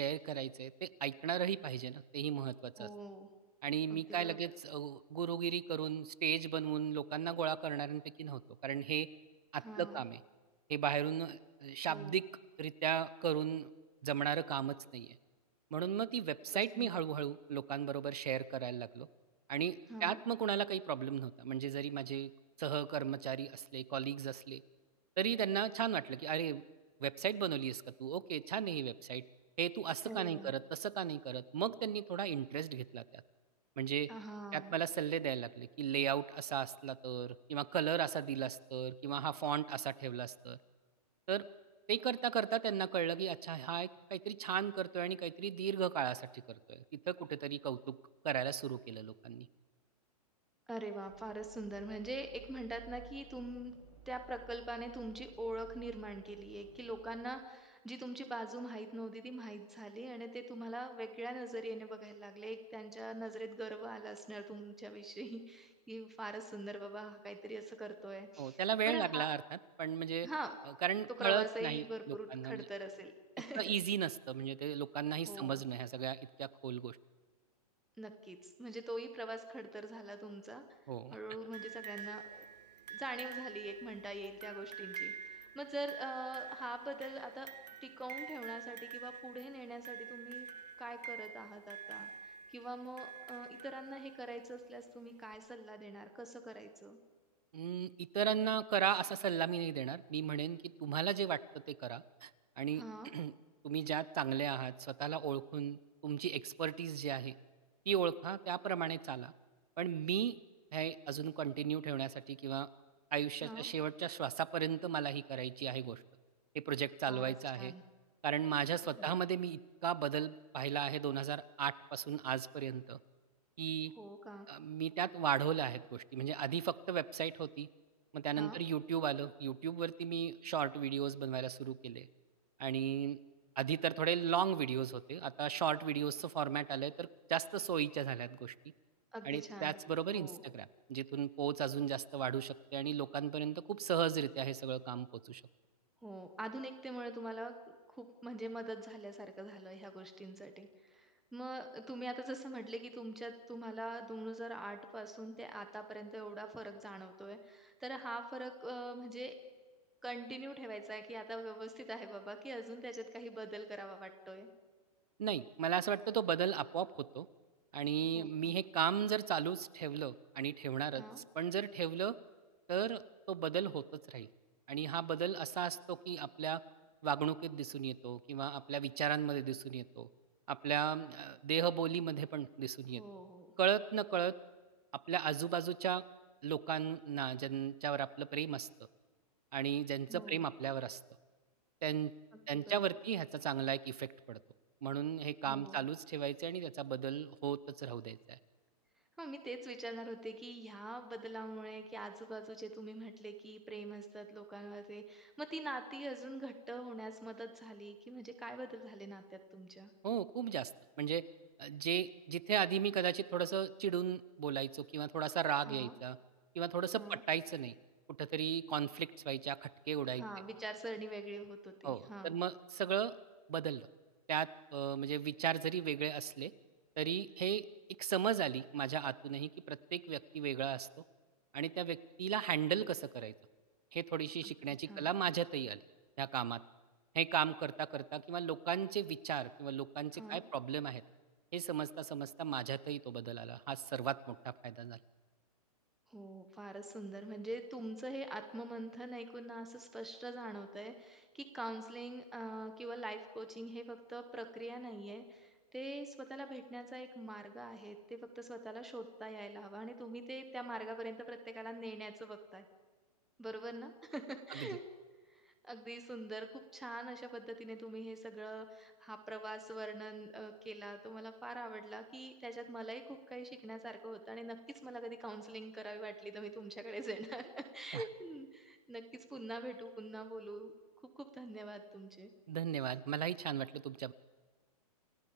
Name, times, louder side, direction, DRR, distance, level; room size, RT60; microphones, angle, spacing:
voice 1, 0.0-2.9 3.6-9.1 9.5-10.2 10.7-12.3 12.6-13.7 14.0-15.2 15.7-19.1 19.5-22.3 22.6-24.6 25.2-26.6 27.0-29.2 29.6-33.2 33.8-34.1 34.5-40.6 41.3-41.5 41.9-48.0 48.2-49.5 68.4-70.3 70.8-72.6 73.6-77.0 80.9-81.2 97.5-102.3 102.6-102.8 103.1-103.3 103.6-107.3 107.9-109.3 109.8-110.4 110.7-112.7 113.1-116.0 116.5-117.7 118.2-123.0 123.6-123.9 124.5-127.7 128.1-132.1 132.6-133.2 133.6-138.5 139.2-145.4 165.2-167.3 167.7-171.0 171.3-172.2 172.7-173.0 173.3-174.3 174.7-176.6 177.0-180.1 180.5-183.0 183.6-184.3 184.9-186.0 186.4-188.7 189.5-191.0 191.8-192.1 192.5-194.4 194.8-198.4 210.0-210.7 211.0-211.2 211.6-216.2 216.5-217.7 218.2-220.2 221.8-223.2 223.5-223.9 224.3-226.5 227.0-227.7 228.0-230.9 231.5-233.3 233.9-235.8 236.2-236.6 237.1-241.0 241.5-245.0 264.5-264.7 277.9-278.0 282.5-284.1, right 9 dB, 70° right, 19 dB, 0.9 m, -36 dB
voice 2, 2.8-3.3 3.9-4.4 9.6-10.0 11.9-12.2 16.5-17.0 19.9-20.2 30.1-30.5 34.1-34.7 50.7-53.7 54.1-68.6 68.9-69.3 70.2-70.5 71.2-73.7 75.3-75.6 78.0-80.6 81.1-82.4 82.9-87.5 87.8-90.5 90.8-97.0 102.7-103.1 113.4-113.7 117.1-117.8 118.9-119.3 124.0-124.5 128.3-128.6 139.1-139.8 140.1-140.4 146.0-159.3 160.0-164.5 168.1-168.5 171.0-171.2 182.9-183.5 190.1-190.5 192.3-192.8 195.4-195.9 199.2-209.9 215.7-215.9 216.9-217.2 220.1-222.3 234.4-234.5 234.8-235.1 240.1-240.4 246.1-262.6 263.4-264.8 265.3-280.7 281.2-282.3, right 1 dB, ahead, 7 dB, 0.8 m, -45 dB
sound 1, 51.1-57.2, right 7 dB, 45° right, 6.9 m, -57 dB
sound 2, 81.5-94.4 95.3-95.4, right 8 dB, 90° right, 1.3 m, -48 dB
29.0 x 17.0 x 7.2 m, 1.4 s
hypercardioid pair, 180°, 20 cm